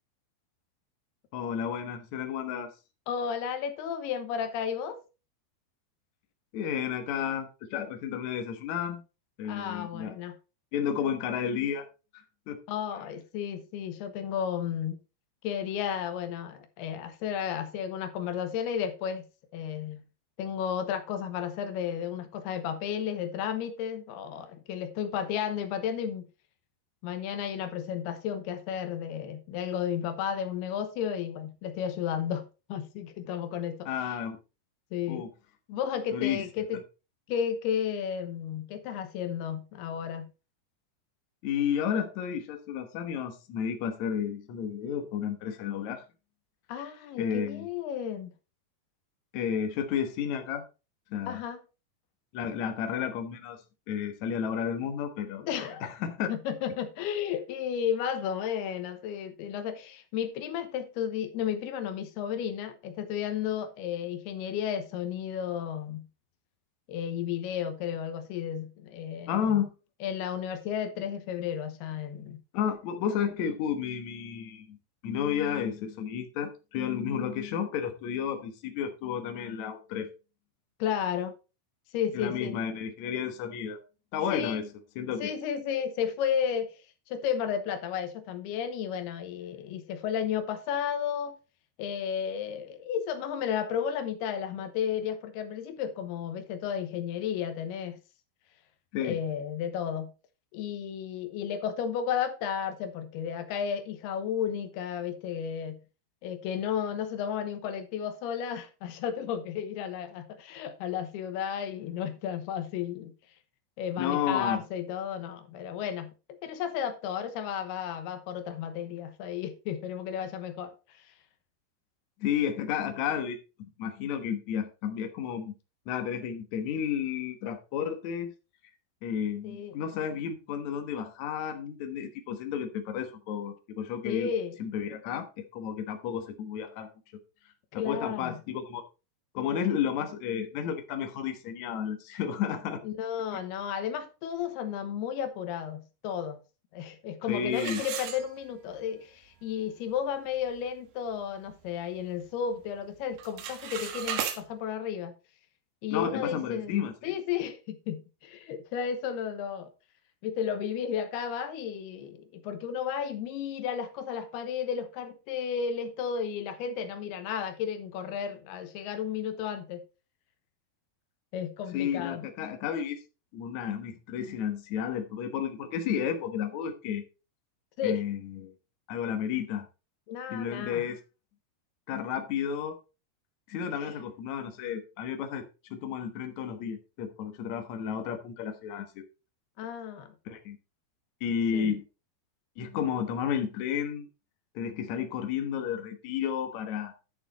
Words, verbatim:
Hola, buenas, Graciela, ¿cómo andás? Hola, Ale, ¿todo bien por acá y vos? Bien, acá ya recién terminé de desayunar, Ah, eh, na- bueno. viendo cómo encarar el día. Ay, sí, sí, yo tengo, mm, quería, bueno, eh, hacer a- así algunas conversaciones y después eh, tengo otras cosas para hacer de, de unas cosas de papeles, de trámites, oh, que le estoy pateando y pateando y mañana hay una presentación que hacer de, de algo de mi papá, de un negocio y bueno, le estoy ayudando, así que estamos con eso. Ah, Sí. uff, ¿Vos a qué te, qué durísimo. te, qué, qué, mm, qué estás haciendo ahora? Y ahora estoy, ya hace unos años, me dedico a hacer edición de videos con una empresa de doblaje. ¡Ay, qué Eh, bien! eh, yo estudié cine acá, o sea, Ajá. la, la carrera con menos eh, salida laboral del mundo, pero Y más o menos, sí, sí, lo sé. Mi prima está estudiando, no, mi prima no, mi sobrina está estudiando eh, ingeniería de sonido eh, y video, creo, algo así, de- en, ah, en la Universidad de tres de Febrero, allá en... ah, vo- vos sabés que ju, mi, mi, mi novia es, es sonidista, estudió en el mismo lugar que yo, pero estudió al principio, estuvo también en la UTREF. Claro, sí, En la sí, sí. misma, en ingeniería de sonido. Está bueno Sí, eso, siento sí, que... sí, sí, se fue, yo estoy en Mar del Plata, bueno, ellos también, y bueno, y, y se fue el año pasado, eh, hizo más o menos, aprobó la mitad de las materias, porque al principio es como, viste, toda ingeniería, tenés Sí, eh, de todo. Y, y le costó un poco adaptarse porque de acá es hija única, viste, que, eh, que no, no se tomaba ni un colectivo sola, allá tuvo que ir a la, a la ciudad y no es tan fácil eh, no, manejarse y todo, no, pero bueno, pero ya se adaptó, ahora ya va, va, va por otras materias ahí, esperemos que le vaya mejor. sí, es que acá, acá vi- imagino que via- cambia- es como, nada, tenés veinte mil transportes, eh, Sí, no sabes bien cuándo, dónde bajar, no entendés, tipo, siento que te perdés un poco. Tipo, yo que vi- sí, siempre viví acá, es como que tampoco sé cómo viajar mucho. Tampoco es tan claro. fácil, tipo, como, como no es lo más, eh, no es lo que está mejor diseñado en la ciudad. No, no, además todos andan muy apurados, todos. Es como que nadie Sí, quiere perder un minuto. de- Y si vos vas medio lento, no sé, ahí en el subte o lo que sea, es como casi que te quieren pasar por arriba. Y no, te uno pasan por dice, encima, sí. sí, sí, ya eso lo, lo, viste, lo vivís de acá, vas y, y porque uno va y mira las cosas, las paredes, los carteles, todo, y la gente no mira nada, quieren correr a llegar un minuto antes. Es Sí, no, que complicado. acá, acá vivís como una, un estrés y una ansiedad de, porque, porque porque sí, ¿eh? Porque tampoco es que Sí, eh, algo la merita. no, Simplemente no. es estar rápido. Siento que también has acostumbrado, no sé, a mí me pasa que yo tomo el tren todos los días, ¿sí? Porque yo trabajo en la otra punta de la ciudad, es decir. Ah, sí. Y, y es como tomarme el tren, tenés que salir corriendo de Retiro para,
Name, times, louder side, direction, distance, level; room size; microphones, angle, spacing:
voice 1, 1.3-2.7 6.5-9.0 9.4-10.2 10.7-11.9 12.1-12.6 33.9-34.4 35.1-35.3 36.1-36.4 36.7-36.8 41.4-46.1 47.2-47.7 49.3-50.7 51.1-51.4 52.3-55.5 55.8-56.3 69.3-69.7 72.5-74.8 75.0-80.1 82.1-83.8 84.1-85.3 98.9-99.2 114.0-114.6 122.2-125.5 125.9-128.3 129.0-134.3 134.6-136.9 137.4-138.8 139.3-142.8 143.3-143.4 147.2-147.8 155.9-157.1 171.7-173.0 173.3-177.0 177.8-178.5 178.9-179.7 180.3-181.0 181.9-182.8 183.5-185.4 185.7-189.0 190.3-190.6 191.2-191.8 192.6-194.1 194.5-196.9, left 8 dB, 60° left, 2.1 m, -32 dB
voice 2, 3.1-5.0 9.5-10.4 12.7-15.0 15.4-19.3 19.5-20.0 20.4-26.3 27.0-33.9 34.9-35.2 35.7-36.8 37.3-40.3 46.7-48.3 51.3-51.6 55.4-55.8 56.3-66.1 66.9-69.6 70.0-72.4 80.8-81.3 81.9-82.5 84.3-84.6 85.2-86.7 87.1-91.4 91.8-98.0 99.0-100.1 100.5-105.8 106.2-113.1 113.8-121.1 129.4-129.7 134.0-134.6 137.7-138.4 142.8-146.4 146.7-155.1 155.8-156.7 157.0-159.7 160.2-169.8 171.3-172.2 177.8-178.0 180.1-180.8 183.6-183.7 189.6-190.1 191.5-191.7, left 8 dB, 85° left, 3.0 m, -33 dB
Sword being taken from scabbard, 147.5-148.8 149.3-149.4 149.9-150.0 150.4-150.7 151.1-152.3 152.5-152.9 153.1-154.4, right 8 dB, 75° right, 3.3 m, -36 dB
11.0 x 6.7 x 4.1 m
omnidirectional pair, 4.6 m